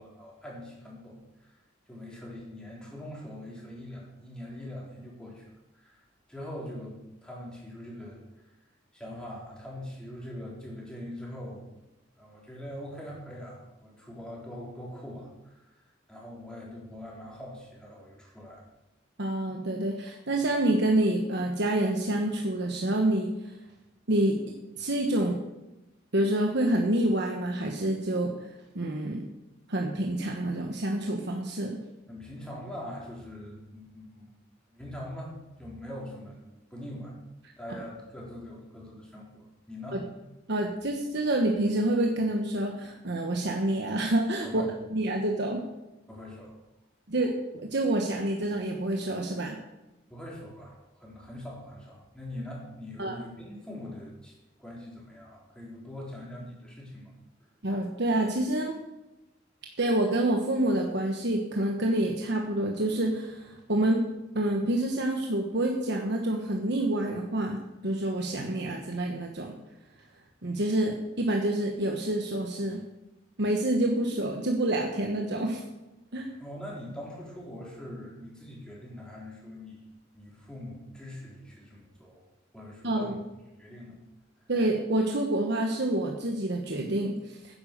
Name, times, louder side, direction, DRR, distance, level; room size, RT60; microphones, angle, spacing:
voice 1, 0.0-5.5 5.7-8.5 8.9-11.8 12.2-18.6 32.1-34.3 34.7-37.2 37.6-40.0 44.4-44.7 46.1-46.6 50.1-57.1 76.4-79.8 80.1-82.2 82.5-83.2 83.6-84.0, left 1 dB, 5° left, -4 dB, 4.0 m, -43 dB
voice 2, 19.2-23.5 24.1-24.4 24.7-25.4 26.1-28.5 28.7-29.2 29.7-31.8 39.9-40.0 40.5-44.6 44.9-45.6 47.1-49.6 53.0-53.1 57.6-58.7 59.8-64.0 64.3-69.5 70.4-72.8 73.4-75.6 76.1-76.3 82.8-83.1 84.5-87.5, right 1 dB, 60° right, 1 dB, 1.3 m, -27 dB
10.0 x 9.4 x 6.8 m, 0.97 s
head